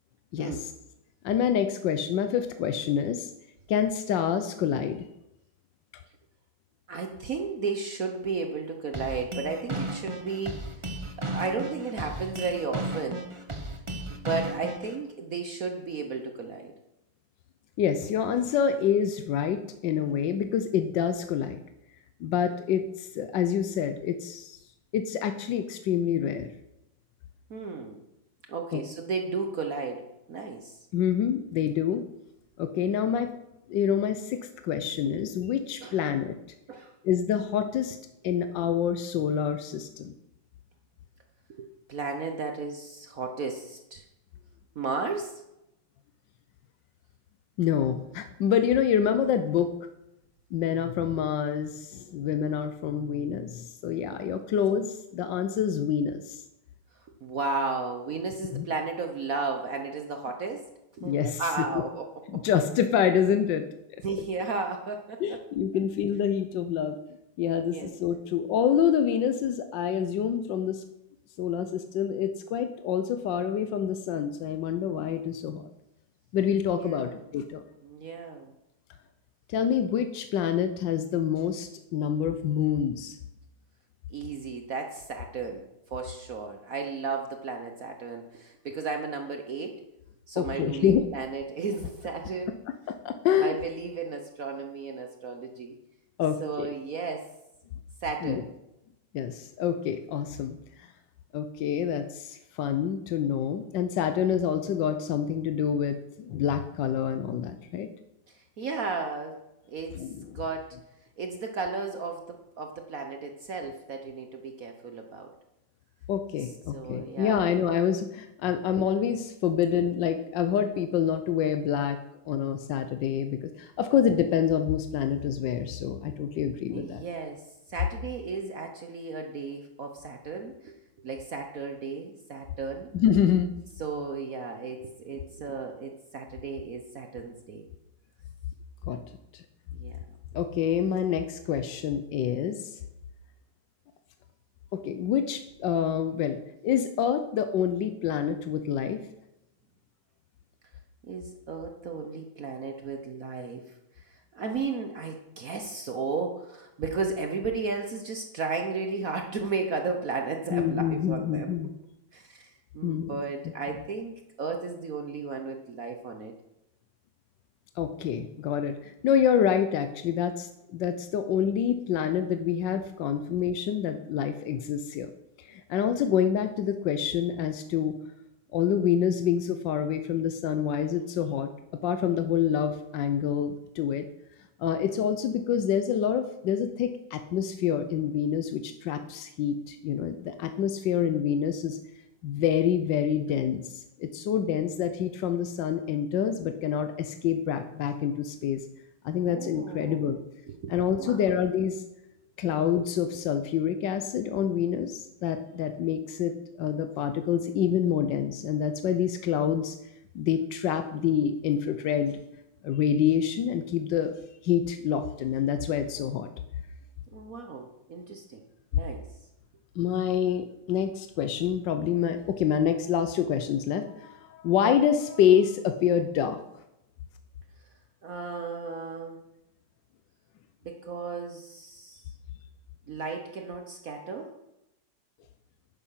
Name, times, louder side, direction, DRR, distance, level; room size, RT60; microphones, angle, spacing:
voice 1, 0.3-0.7 1.2-3.3 3.7-5.0 17.8-21.6 22.2-24.6 24.9-26.5 28.7-28.8 30.9-32.0 32.6-33.3 33.7-36.4 37.0-38.0 38.2-40.1 47.6-49.7 50.5-56.4 58.5-58.7 61.0-61.4 62.3-63.6 65.2-67.0 67.4-70.8 71.4-75.6 76.3-77.6 79.5-83.2 90.4-91.1 92.9-93.6 96.2-96.7 98.2-98.4 99.1-100.9 101.3-107.9 110.0-110.4 116.1-122.0 122.3-127.0 132.9-133.5 138.9-139.0 139.3-139.4 140.3-142.8 144.7-149.0 160.5-161.7 162.8-163.1 167.8-175.1 175.4-177.9 178.5-181.5 181.8-184.1 184.6-191.8 192.2-198.6 199.0-200.2 200.7-201.8 202.4-209.8 210.1-212.2 212.6-214.1 214.4-216.3 219.8-226.4, left 9 dB, 75° left, 9 dB, 1.4 m, -27 dB
voice 2, 6.9-10.9 11.2-13.3 14.1-16.7 27.5-28.0 28.5-30.8 35.1-35.2 35.8-35.9 36.7-36.9 41.6-44.0 44.8-45.4 57.2-60.7 61.0-62.1 62.3-62.4 64.0-65.4 67.6-67.9 76.8-77.3 77.8-78.5 84.1-89.8 90.3-92.5 93.4-95.8 96.4-97.3 98.0-98.5 108.3-109.4 109.7-110.1 110.3-110.8 111.2-115.3 116.7-117.4 126.7-130.8 131.0-132.9 133.8-137.7 139.7-140.0 151.0-161.5 162.1-166.3 199.2-200.1 200.5-201.3 217.1-218.4 218.7-219.0 228.0-229.3 230.6-232.0 232.9-234.4, right 4 dB, 55° right, 5 dB, 1.3 m, -34 dB
sound 1, 8.9-15.0, right 2 dB, 20° right, 1.0 m, -34 dB
11.0 x 10.0 x 5.7 m, 0.87 s
omnidirectional pair, 2.0 m